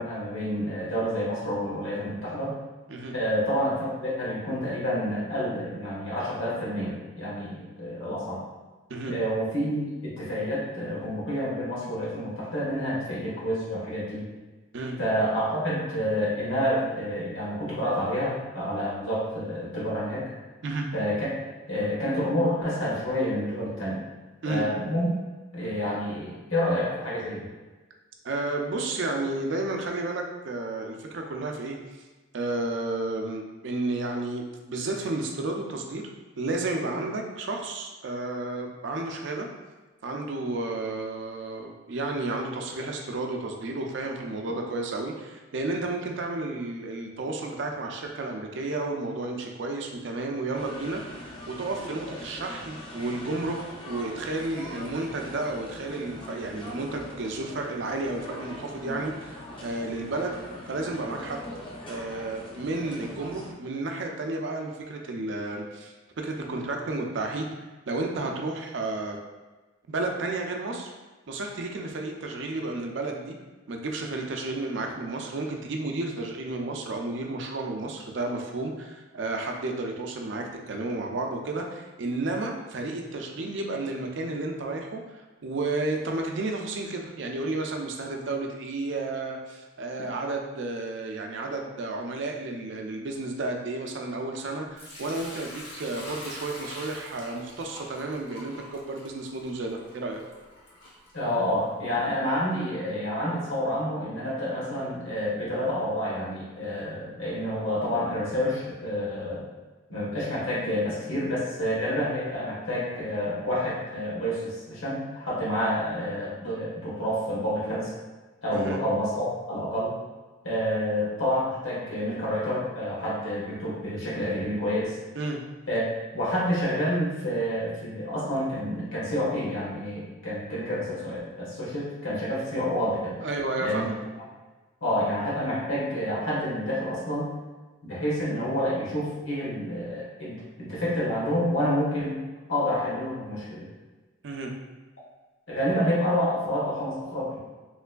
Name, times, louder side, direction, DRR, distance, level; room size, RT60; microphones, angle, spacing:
voice 1, 0.0-2.6 3.1-8.4 9.1-14.3 15.0-20.3 20.9-21.3 21.7-24.0 24.4-25.1 25.5-27.4 101.1-109.4 109.9-117.9 118.4-119.9 120.4-125.0 125.7-125.9 126.1-133.2 133.6-133.9 134.8-137.3 137.8-142.2 142.5-143.7 145.5-147.4, equal, 80° left, -7 dB, 1.3 m, -28 dB
voice 2, 28.2-31.8 32.3-36.0 36.4-39.5 40.0-53.6 53.9-60.4 60.7-61.5 61.9-67.5 67.9-69.2 69.9-70.9 71.3-73.4 73.7-100.2 118.5-118.8 125.2-125.4 133.2-133.9 144.2-144.5, right 2 dB, 60° right, 2 dB, 0.4 m, -32 dB
sound 1, 50.5-63.5, left 1 dB, 25° left, 0.4 m, -42 dB
Sink (filling or washing) / Liquid, 94.8-101.7, left 1 dB, 55° left, 0.9 m, -44 dB
3.4 x 3.1 x 2.2 m, 1.2 s
head